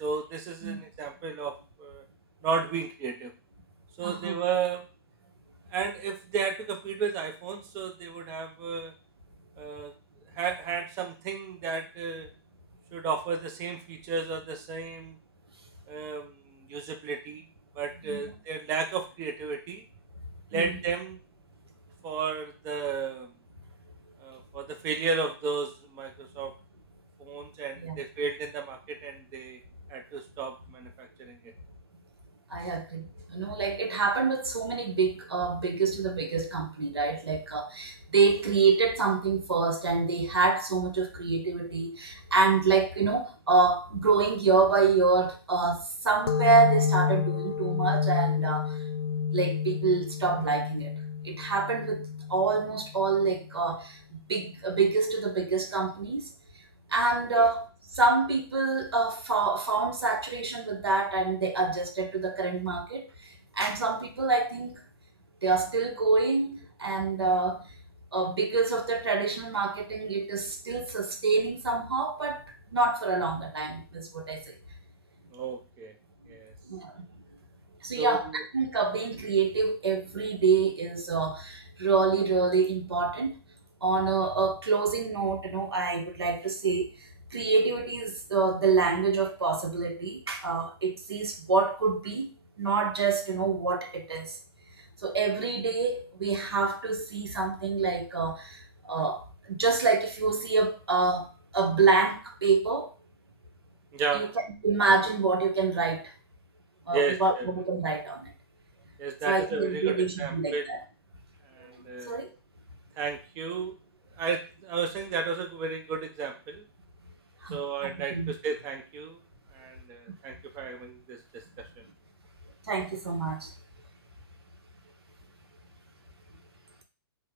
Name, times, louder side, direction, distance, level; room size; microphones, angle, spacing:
voice 1, 0.0-2.0 2.4-3.3 4.0-4.9 5.7-8.9 9.6-9.9 10.3-12.3 12.9-15.2 15.9-17.4 17.8-19.8 20.5-21.2 22.0-23.3 24.2-26.5 27.2-29.6 29.9-31.4 57.3-57.5 75.3-75.9 76.3-76.5 78.0-78.4 103.9-104.3 106.9-107.5 109.0-110.6 111.5-112.2 113.0-113.8 114.2-116.6 117.5-119.2 119.5-121.7, right 5 dB, 20° right, 0.4 m, -33 dB
voice 2, 4.0-4.4 18.0-18.2 20.5-20.8 27.8-28.0 32.5-48.7 49.3-50.9 51.2-54.0 54.3-56.3 56.9-57.7 58.0-63.1 63.6-64.8 65.4-67.6 68.1-72.4 72.7-74.5 76.7-77.0 77.8-78.3 78.5-83.3 83.8-86.9 87.3-92.3 92.6-94.4 95.0-98.6 98.8-102.9 104.1-104.3 104.6-106.1 106.9-108.3 109.2-110.8 111.6-111.8 112.0-112.3 117.4-118.3 122.7-123.5, right 4 dB, 85° right, 0.7 m, -27 dB
sound 1, 46.3-53.6, left 7 dB, 75° left, 0.4 m, -30 dB
3.1 x 2.0 x 3.3 m
figure-of-eight pair, 125°, 13 cm